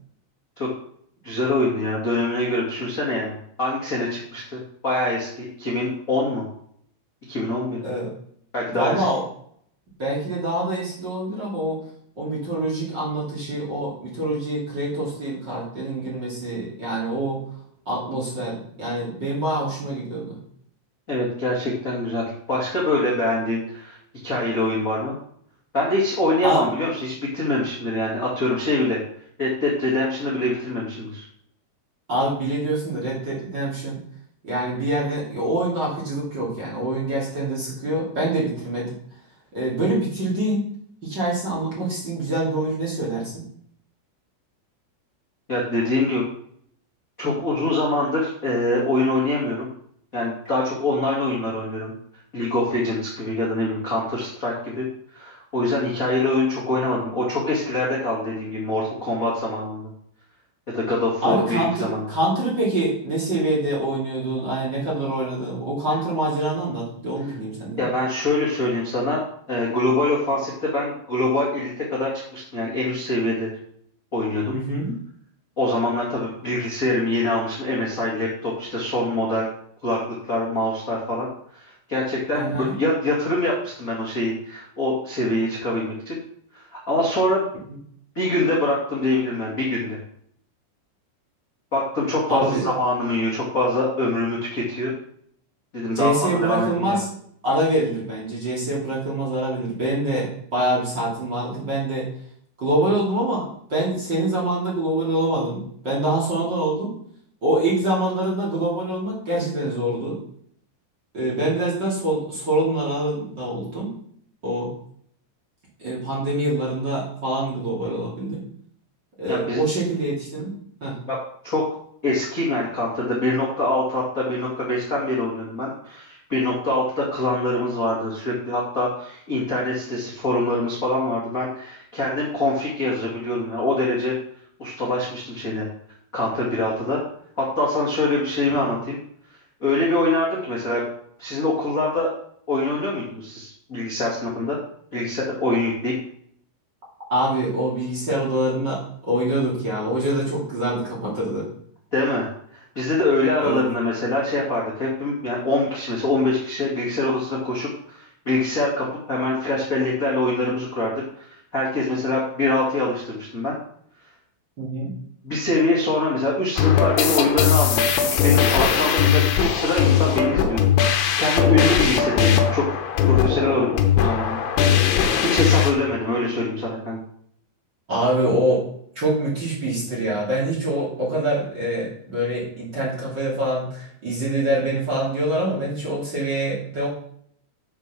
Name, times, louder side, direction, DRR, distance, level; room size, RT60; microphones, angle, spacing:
voice 1, 1.2-6.4 7.3-7.8 8.5-8.9 21.1-24.0 24.2-25.1 25.7-29.0 29.4-31.2 45.5-46.3 47.2-49.7 50.1-51.9 52.3-54.9 55.1-59.9 60.7-62.0 67.8-73.6 74.1-74.6 75.6-79.5 79.8-81.3 81.6-86.1 86.7-87.4 88.1-90.0 91.7-94.9 95.7-97.0 119.3-119.6 121.1-121.2 121.4-121.6 122.0-134.1 134.6-135.6 136.1-137.0 137.4-139.0 139.6-140.8 141.2-142.1 142.5-144.6 144.9-145.9 151.9-161.3 161.5-163.6 165.2-172.6 173.0-174.4 174.9-177.0, left 2 dB, 45° left, -5 dB, 1.0 m, -24 dB
voice 2, 8.7-9.2 10.0-11.8 12.2-17.4 17.9-20.4 26.4-26.6 32.1-34.0 34.4-38.9 39.5-40.7 41.0-43.4 61.2-67.9 74.5-74.9 82.3-82.7 92.3-92.7 95.9-97.1 97.4-102.1 102.6-106.9 107.4-110.2 111.1-113.9 114.4-114.7 115.8-118.4 119.2-120.5 120.8-121.0 138.5-138.6 147.1-151.5 153.4-153.6 164.6-164.9 177.9-178.7 178.9-186.9, right 1 dB, 30° right, -5 dB, 2.3 m, -25 dB
sound 1, 166.6-175.7, left 9 dB, 75° left, 3.2 m, -19 dB
7.9 x 7.1 x 6.2 m, 0.64 s
omnidirectional pair, 5.7 m